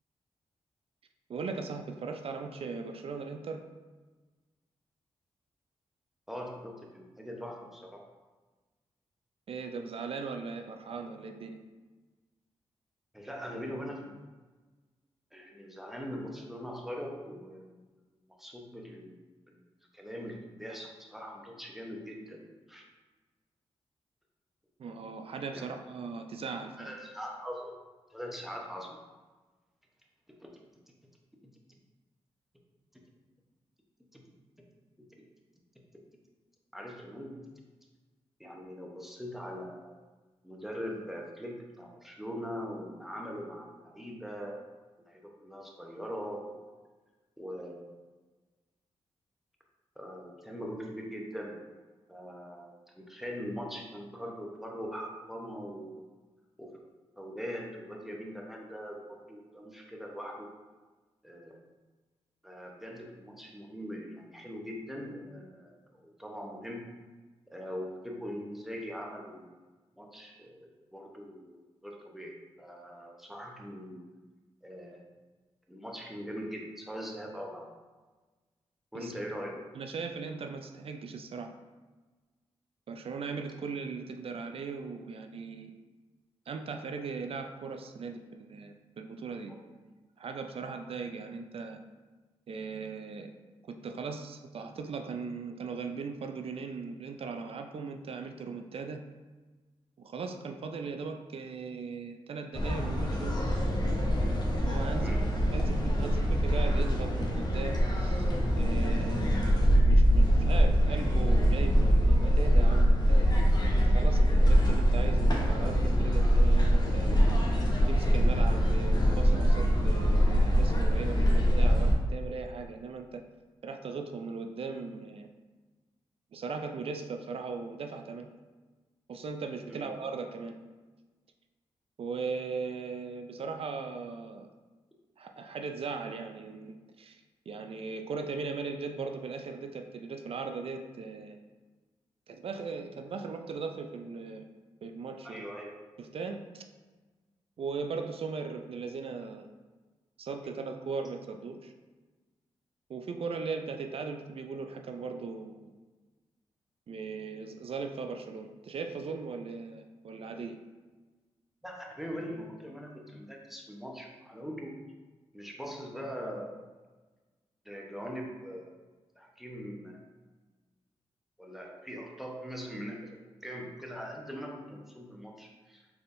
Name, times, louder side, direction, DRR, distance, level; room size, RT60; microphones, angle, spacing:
voice 1, 1.3-3.6 9.5-11.6 24.8-26.9 78.9-79.1 79.7-81.5 82.9-85.7 86.5-91.8 92.5-93.3 93.7-99.0 100.0-103.7 104.6-105.1 105.5-108.3 108.6-113.4 113.8-117.2 117.8-123.2 123.6-125.3 126.3-128.3 129.1-130.6 132.0-134.5 135.2-141.4 142.3-144.5 144.8-145.5 146.0-146.6 147.6-149.5 150.2-151.7 152.9-155.7 156.9-160.6, right 4 dB, 60° right, 6 dB, 0.4 m, -38 dB
voice 2, 6.3-8.0 13.1-14.2 15.3-17.9 18.4-19.2 19.5-19.6 19.9-22.4 22.7-22.8 25.5-25.7 26.8-27.8 28.1-29.0 30.4-30.6 34.1-34.2 36.7-37.4 38.4-40.0 40.4-44.6 45.0-46.6 47.4-47.9 50.0-51.6 52.1-56.0 56.6-56.8 57.2-60.5 61.2-61.6 62.4-66.9 67.5-69.5 70.0-74.0 74.6-75.1 75.7-77.7 78.9-79.6 104.9-105.2 129.7-129.9 145.2-145.7 161.6-164.8 165.3-166.5 167.6-168.8 169.2-170.0 171.4-173.1 173.4-175.8, equal, 5° right, -1 dB, 0.9 m, -41 dB
sound 1, 102.5-121.9, equal, 40° left, 0.9 m, -24 dB
4.2 x 3.4 x 2.6 m, 1.3 s
cardioid pair, 55°, 11 cm